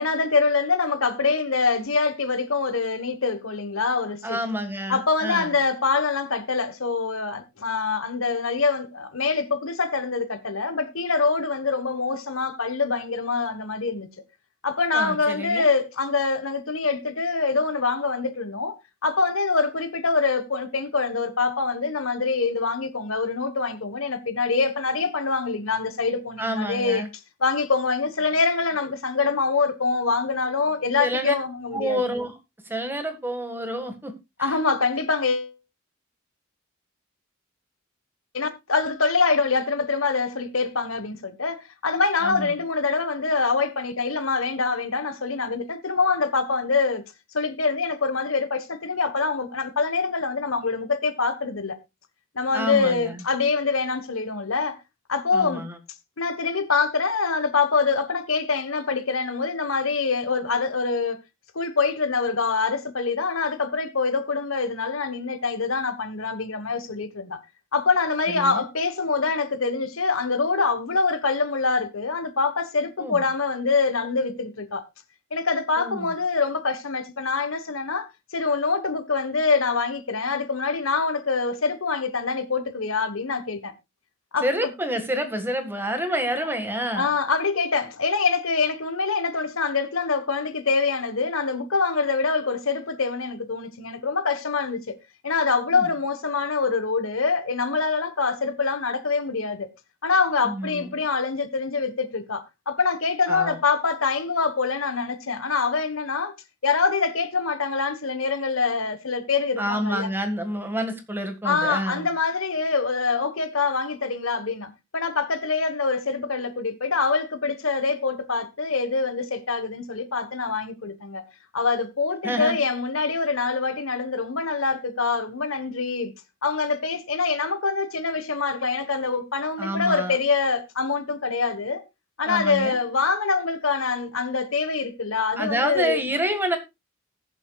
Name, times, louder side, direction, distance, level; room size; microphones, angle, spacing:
voice 1, 0.0-4.4 4.9-14.1 14.6-27.0 27.4-32.0 34.4-35.5 38.3-47.0 47.3-51.8 52.3-54.8 55.1-55.6 56.2-61.2 61.5-67.4 67.7-74.8 75.3-78.1 78.3-83.7 84.3-84.7 86.9-94.9 95.2-99.7 100.0-106.3 106.6-110.1 111.4-121.3 121.5-126.1 126.4-131.8 132.2-136.0, left 4 dB, 85° left, 1.4 m, -24 dB
voice 2, 4.2-5.6 14.9-15.7 26.4-27.1 31.0-31.3 31.7-32.4 32.7-34.1 34.4-34.6 42.2-42.5 52.5-53.2 55.3-55.8 68.3-68.6 73.0-73.2 75.8-76.1 84.4-87.1 95.7-95.9 100.4-100.9 103.3-103.6 109.6-112.1 122.2-122.6 129.6-130.2 132.3-132.8 135.3-136.6, equal, 10° right, 1.8 m, -28 dB
20.0 x 7.1 x 2.4 m
head